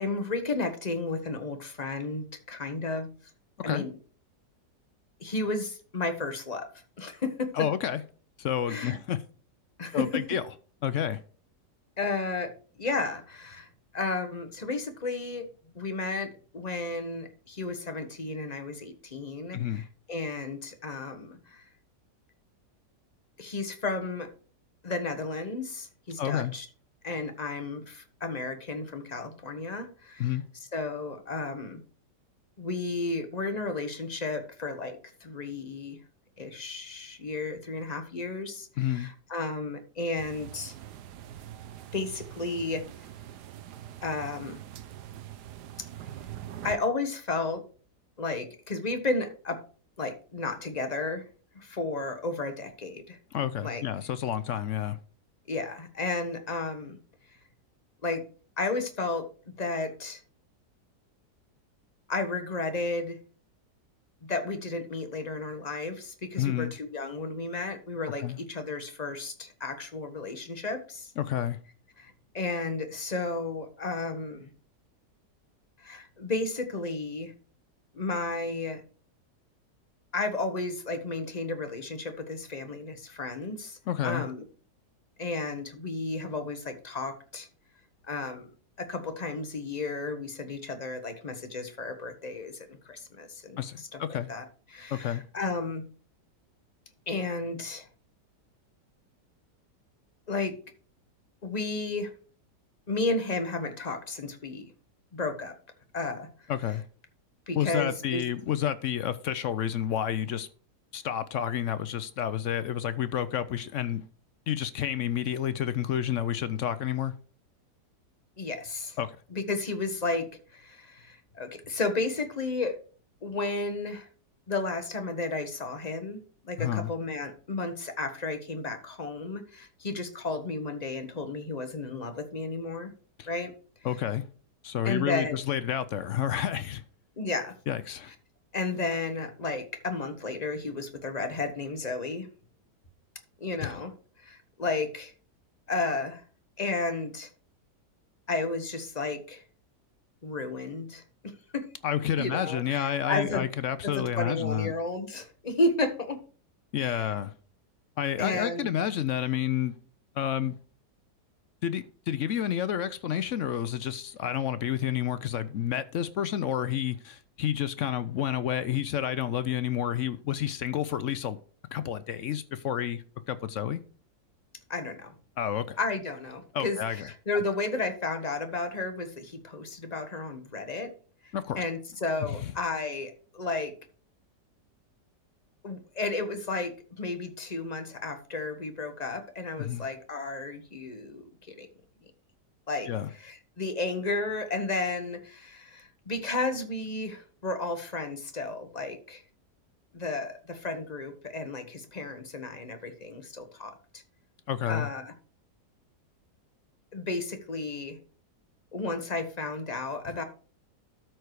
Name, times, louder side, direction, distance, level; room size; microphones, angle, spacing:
voice 1, 0.0-3.1 3.6-3.9 5.2-6.7 7.0-7.7 8.7-9.0 9.8-10.2 12.0-12.5 12.8-13.7 13.9-15.4 15.7-21.7 23.4-24.3 24.8-26.7 27.0-30.4 30.7-31.8 32.6-36.0 36.4-40.7 41.9-42.8 44.0-44.6 46.6-47.6 48.2-49.6 50.0-51.2 51.5-53.2 53.6-53.8 55.5-57.0 58.0-58.2 58.6-59.3 59.6-60.2 62.1-63.2 64.2-71.1 72.0-74.5 75.8-77.3 77.9-78.8 80.1-84.4 85.2-87.5 88.1-88.5 88.8-95.8 97.1-97.9 100.3-100.5 101.4-102.1 102.9-104.7 105.1-105.5 105.9-106.3 107.5-108.2 118.4-119.0 119.3-122.8 123.2-124.1 124.5-132.9 133.3-133.5 134.8-135.4 137.2-137.5 138.5-142.3 143.4-143.9 144.2-145.1 145.7-146.2 146.6-147.3 148.3-149.4 150.2-151.6 152.2-153.5 153.8-156.2 156.8-157.1 158.2-158.7 174.7-175.2 175.8-180.9 181.5-183.7 185.6-191.7 192.7-199.2 199.9-204.0 204.7-205.1 206.9-208.0 208.7-210.2, left 3 dB, 25° left, 1.1 m, -33 dB
voice 2, 7.6-8.0 8.4-9.2 9.9-10.4 10.8-11.2 19.5-19.8 26.2-26.5 30.2-30.4 38.8-39.1 53.3-55.0 66.4-66.7 68.2-68.4 71.2-71.6 83.9-84.2 93.6-94.3 94.9-95.2 106.5-106.8 107.6-110.5 110.9-114.0 114.5-117.1 119.0-119.1 126.6-126.9 133.2-133.3 133.8-134.2 134.6-136.8 137.7-138.1 143.6-143.7 151.8-154.7 156.7-157.3 158.0-159.7 160.2-160.6 161.6-171.4 171.7-173.8 175.4-175.8 176.5-177.0 181.3-181.6 182.4-182.5 189.6-189.8 192.9-193.1 204.5-204.9, left 10 dB, 65° left, 0.7 m, -30 dB
sound 1, 40.1-46.8, right 11 dB, 75° right, 1.3 m, -43 dB
12.5 x 4.7 x 4.7 m
omnidirectional pair, 1.8 m